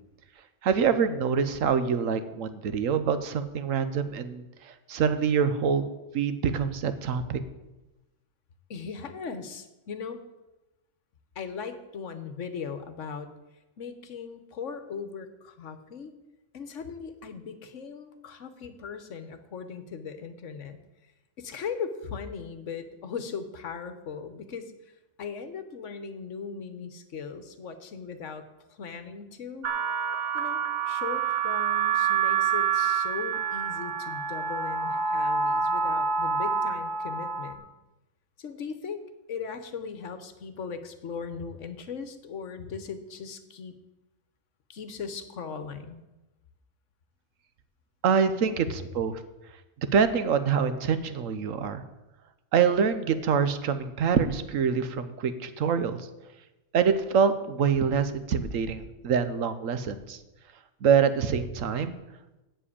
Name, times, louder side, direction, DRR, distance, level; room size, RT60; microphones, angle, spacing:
voice 1, 0.6-5.9 6.1-7.4 48.0-49.2 49.9-51.8 52.5-56.0 56.7-60.2 60.8-62.0, right 6 dB, 70° right, 11 dB, 1.2 m, -25 dB
voice 2, 8.7-10.2 11.3-13.3 13.8-16.1 16.5-20.8 21.4-24.7 25.2-28.4 28.7-29.7 30.3-37.7 38.4-39.0 39.3-43.7 44.7-46.0, left 6 dB, 65° left, 10 dB, 1.2 m, -38 dB
sound 1, 29.6-37.5, right 6 dB, 45° right, 0.7 m, -27 dB
7.8 x 7.5 x 8.4 m, 1.0 s
omnidirectional pair, 1.4 m